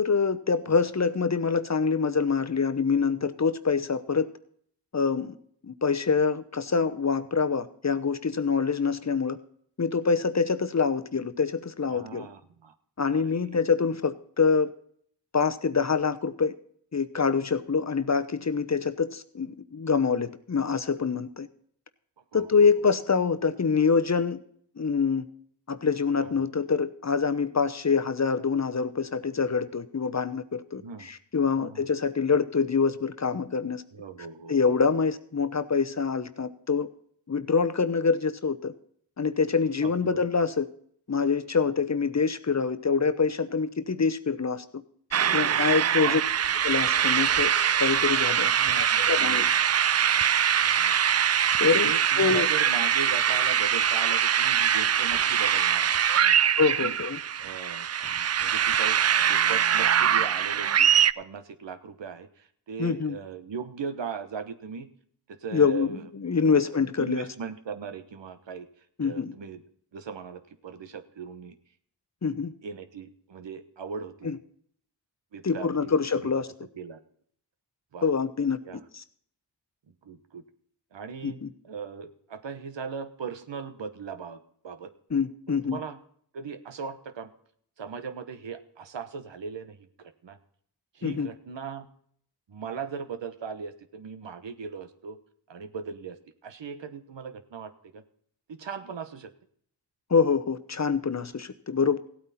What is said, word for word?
तर अ, त्या फर्स्ट लकमध्ये मला चांगली मजल मारली आणि मी नंतर तोच पैसा परत अ, पैसा कसा वापरावा या गोष्टीचं नॉलेज नसल्यामुळं मी तो पैसा त्याच्यातच लावत गेलो, त्याच्यातच लावत गेलो. हां. आणि अरे! मी त्याच्यातून फक्त पाच ते दहा लाख रुपये हे काढू शकलो आणि बाकीचे मी त्याच्यातच गमावलेत, म असं पण म्हणता येईल. तर हो, तो हो, एक हो. पस्तावा होता, की नियोजन अं, आपल्या जीवनात हो. नव्हतं. तर आज आम्ही पाचशे, हजार, दोन हजार रुपये साठी झगडतोय किंवा भांडणं करतोय हं. किंवा हं. त्याच्यासाठी लढतोय दिवसभर कामं करण्यासाठी. हो, हो, तर हो. एवढा मैस मोठा पैसा आलता, तो विथड्रॉल करणं गरजेचं होतं आणि त्याच्याने जीवन अगदी बरोबर. बदललं असं. माझ्या इच्छा होत्या, की मी देश फिरावे. तेवढ्या पैशात तर मी किती देश फिरलो असतो किंवा काय प्रोजेक्ट केलं असतं, मोठं काहीतरी झालं असतं. असं मला वाटतं. तर म्हणजे तुम्हाला जर मागे जाता आलं, बदलता आलं, तर तुम्ही ही गोष्ट नक्की बदलणार. हो, हो, की हो. अ, म्हणजे तिचा एक जे फर्स्ट लक्ष्य जे आलेलं की पन्नास एक लाख रुपये आहे, हं, ते हं. अ, योग्य गा जागी तुम्ही त्याचं इन्व्हेस्टमेंट केली असती. इन्व्हेस्टमेंट करणारे किंवा काही हं, अ, हं. तुम्ही जसं म्हणालात, की परदेशात फिरून हं, हं. येण्याची म्हणजे आवड होती. हं. विथ ती पूर्ण फॅमिली करू तुम्ही शकलो असतो. तसं केलात. वाह! हो, अगदी क्या नक्कीच. Good, good. हं, आणि हं. अ, आता हे झालं पर्सनल बदलाबा बाबत. हं, पण हं, हं. तुम्हाला कधी असं वाटतं का, समाजामध्ये हे असं-असं झालेलं आहे ना ही घटना, हं, ही हं. घटना मला जर बदलता आली असती, तर मी मागे गेलो असतो आणि बदलली असती. अशी एखादी तुम्हाला घटना वाटते का? ती छान पण असू शकते. हो, हो, हो. छान पण असू शकते. बरोबर.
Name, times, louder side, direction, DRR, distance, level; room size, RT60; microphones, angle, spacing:
voice 1, 0.0-4.3 4.9-5.4 5.6-9.4 9.8-12.3 13.0-14.7 15.3-16.5 16.9-21.5 22.3-24.4 24.8-25.2 25.7-33.8 34.5-36.9 37.3-38.7 39.2-40.7 41.1-44.8 45.3-46.2 46.6-47.5 47.8-49.5 51.6-51.9 52.2-52.5 56.6-57.2 62.8-63.2 65.5-67.3 69.0-69.3 72.2-72.5 74.2-74.4 75.4-76.5 78.0-78.6 81.2-81.5 85.1-85.8 91.0-91.3 100.1-102.0, left 5 dB, 35° left, 10 dB, 0.9 m, -25 dB
voice 2, 11.9-12.7 13.1-13.5 22.3-22.7 26.2-26.5 30.8-31.1 31.6-31.8 33.9-34.7 39.8-40.4 45.2-45.6 46.0-46.2 48.6-49.6 50.5-51.0 51.7-56.3 56.8-57.0 57.4-59.0 59.3-60.9 61.1-64.9 65.3-68.7 69.0-69.6 69.9-71.5 72.6-74.4 75.3-75.9 76.2-76.3 76.7-77.0 77.9-78.1 78.6-78.8 80.0-80.4 80.9-84.4 84.6-84.9 85.5-86.0 86.3-87.3 87.8-90.4 90.9-91.9 92.5-95.2 95.5-96.2 96.4-98.0 98.5-99.3, right 6 dB, 70° right, 10 dB, 1.2 m, -39 dB
sound 1, 45.1-61.1, right 9 dB, 35° right, 0.4 m, -23 dB
16.0 x 8.7 x 4.2 m, 0.63 s
cardioid pair, 45°, 45 cm